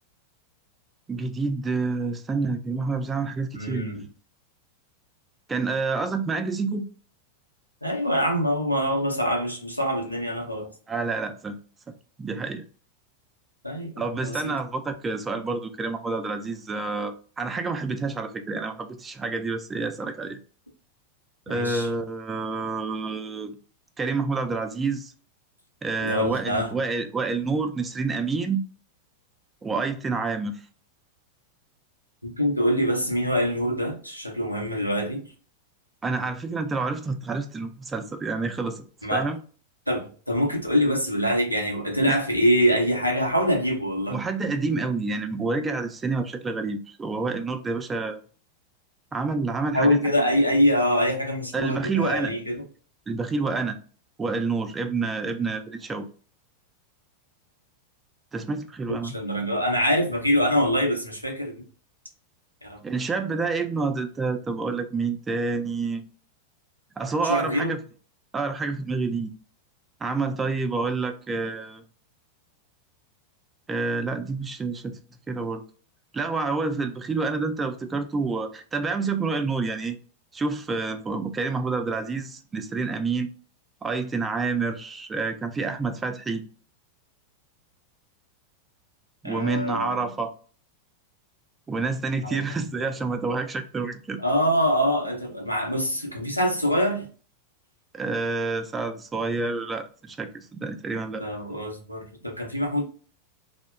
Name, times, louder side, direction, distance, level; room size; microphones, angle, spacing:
voice 1, 1.1-4.1 5.5-6.8 10.9-11.5 12.2-12.6 14.0-20.4 21.5-23.6 24.0-25.1 25.8-28.6 29.6-30.6 36.0-38.8 39.1-39.4 42.1-42.2 44.1-48.2 49.1-50.0 51.5-52.3 53.1-53.8 54.2-56.1 58.3-59.2 62.8-66.0 67.0-67.8 68.3-69.3 70.0-71.8 73.7-74.9 75.3-75.6 76.1-80.0 80.3-83.3 83.8-86.4 89.2-90.3 91.7-94.2 97.9-101.2, right 4 dB, 15° right, 0.4 m, -28 dB
voice 2, 3.6-4.0 7.8-10.7 13.6-14.5 21.5-21.9 26.0-26.7 32.2-35.2 39.0-39.3 39.9-44.2 49.7-52.6 58.9-61.6 62.6-62.8 67.2-67.7 89.2-90.1 92.2-92.4 94.2-97.0 101.2-102.8, equal, 90° left, 0.6 m, -24 dB
2.7 x 2.1 x 2.2 m
figure-of-eight pair, 90°, 0 cm